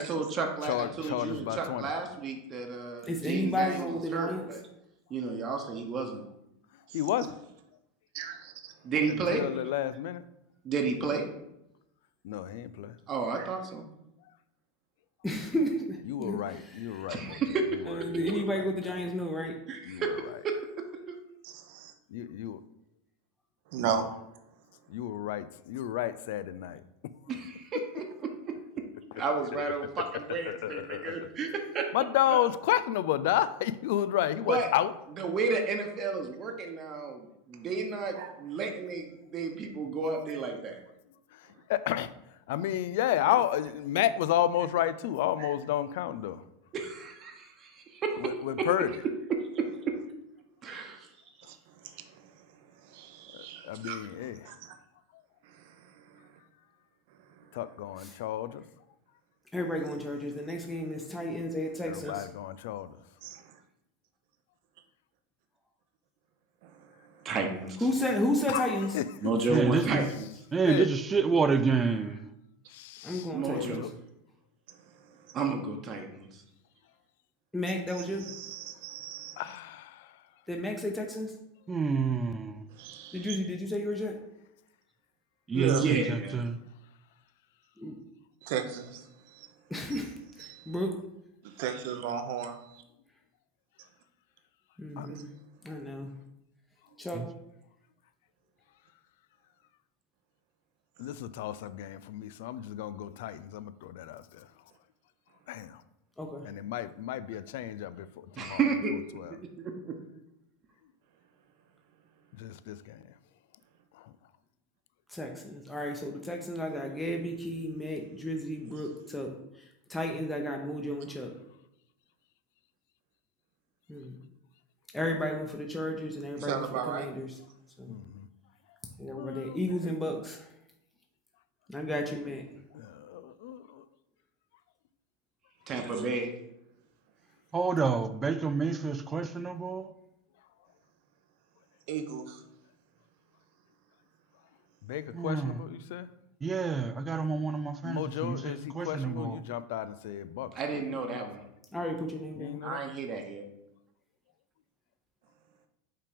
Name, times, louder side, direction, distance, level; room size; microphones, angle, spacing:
voice 1, 0.0-4.6 5.1-6.2 8.8-9.4 10.6-11.2 13.1-13.8 17.1-17.8 19.7-20.1 20.4-21.2 27.3-28.6 29.2-31.9 34.5-34.7 35.2-40.8 46.7-48.3 48.6-48.7 49.3-50.0 50.6-51.1 67.2-67.9 69.2-70.3 73.3-73.8 75.3-76.4 85.8-86.3 108.4-108.9 109.6-110.0 135.7-136.3 150.5-151.4 152.6-153.5, right 4 dB, 35° right, 1.0 m, -32 dB
voice 2, 0.6-1.9 6.9-7.4 9.1-10.2 12.2-13.0 16.1-17.4 18.1-18.6 19.9-20.3 22.1-22.6 23.8-24.1 24.9-26.8 29.5-29.7 30.4-31.2 31.9-34.9 41.3-42.1 42.5-46.4 48.2-48.9 53.3-54.5 57.5-58.6 61.8-63.0 68.5-69.7 70.6-70.9 72.7-73.9 79.4-79.9 95.0-95.1 101.0-104.5 105.5-105.8 106.4-108.1 108.4-108.6 109.1-109.3 112.4-113.0 113.9-114.1 127.9-128.3 129.2-130.2 132.7-133.8 144.8-146.1 147.8-151.3 152.4-152.8, left 12 dB, 70° left, 0.3 m, -32 dB
voice 3, 3.1-4.5 15.2-17.1 17.9-19.6 58.0-58.1 59.5-62.3 67.8-68.9 73.0-73.8 77.5-78.3 80.5-81.3 83.1-84.2 87.8-87.9 89.7-90.9 94.8-95.3 95.6-96.1 97.0-97.3 106.2-106.4 115.1-119.3 119.9-121.3 123.9-124.2 124.9-127.3 127.8-128.0 129.0-130.4 131.7-132.4 151.7-152.6, left 1 dB, 5° left, 0.8 m, -33 dB
voice 4, 8.1-8.7 13.4-13.5 21.4-21.9 23.7-24.0 38.1-38.3 45.4-45.5 51.5-51.6 51.8-52.0 52.9-54.0 54.4-54.7 63.2-63.4 66.6-66.7 78.0-79.4 82.8-83.4 85.5-85.8 88.4-89.5 89.9-90.0 90.4-90.7 91.4-92.8 95.1-95.2 126.4-127.1 135.7-136.1 141.9-142.4, right 8 dB, 65° right, 0.8 m, -36 dB
voice 5, 69.5-70.1 70.5-72.3 81.7-82.7 85.5-86.6 97.1-97.3 137.5-139.9 145.1-145.6 146.4-149.4, right 5 dB, 20° right, 0.4 m, -29 dB
5.5 x 3.5 x 5.1 m
hypercardioid pair, 110°, 0 cm